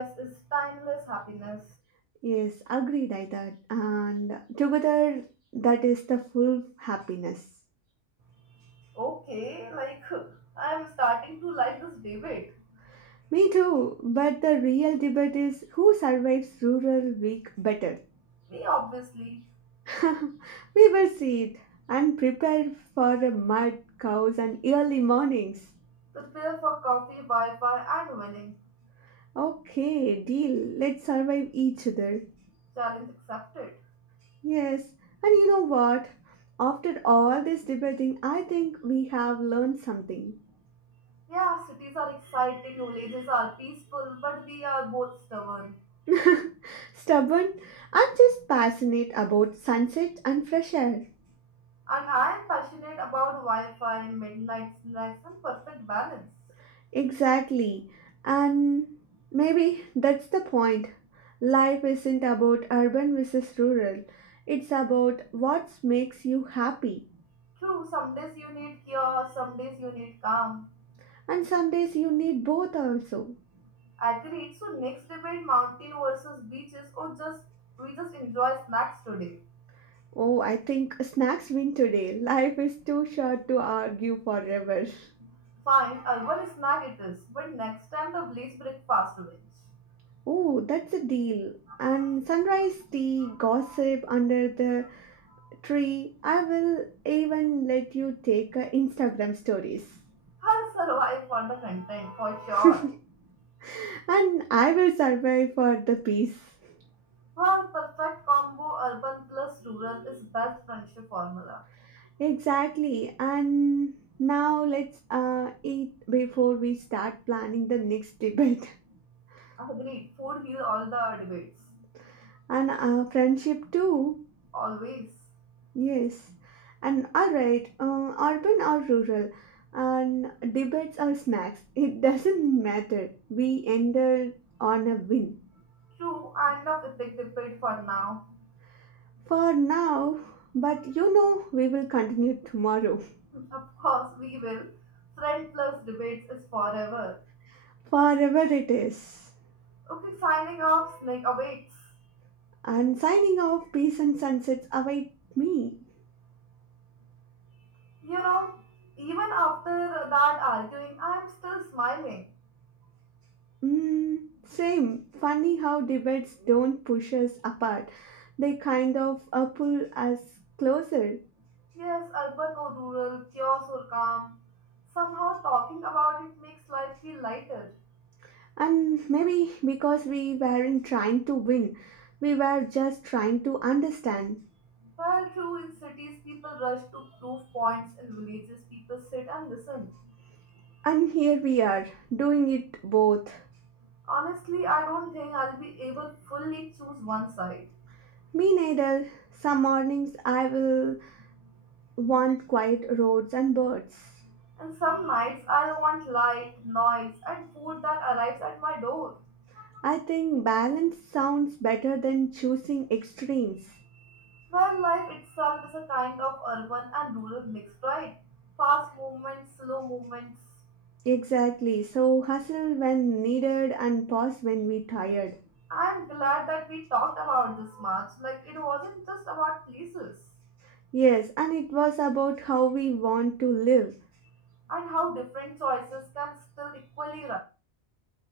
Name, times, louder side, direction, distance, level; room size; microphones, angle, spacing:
voice 1, 0.0-1.6 9.0-10.3 10.6-12.5 18.5-19.4 26.1-28.5 32.8-33.7 41.3-45.8 51.9-56.2 67.6-70.6 74.0-77.4 77.8-79.3 85.7-89.3 92.0-92.1 93.2-93.8 100.4-102.8 107.4-110.8 111.1-111.6 119.6-121.5 124.5-125.0 136.0-138.2 143.3-144.7 145.2-147.1 149.9-151.6 158.0-158.5 159.0-162.2 171.8-174.3 175.0-177.7 185.0-189.9 194.1-197.6 204.6-209.1 214.5-218.1 218.6-220.3 225.7-230.1 234.7-236.7 237.0-237.4, right 3 dB, 35° right, 1.1 m, -30 dB
voice 2, 2.2-5.3 5.5-7.4 12.9-18.0 19.9-21.5 21.9-25.6 29.4-32.2 34.4-34.8 35.2-36.1 36.6-40.3 46.1-51.0 56.9-58.9 59.3-60.9 61.4-67.0 71.3-73.3 80.2-85.1 90.3-91.5 91.8-95.1 95.6-99.8 102.5-102.8 103.6-106.5 112.2-113.9 114.2-118.7 119.3-119.4 122.0-122.1 122.5-124.2 125.7-126.2 126.8-129.4 129.7-134.3 134.6-135.3 139.3-143.1 147.9-149.2 152.6-155.1 155.4-155.8 163.6-164.2 164.5-170.2 170.6-171.2 178.6-184.4 190.8-193.4 198.3-201.1 202.0-204.1 209.8-213.6 221.1-225.3 230.9-233.9, right 7 dB, 90° right, 1.1 m, -25 dB
8.2 x 3.2 x 4.3 m
omnidirectional pair, 1.2 m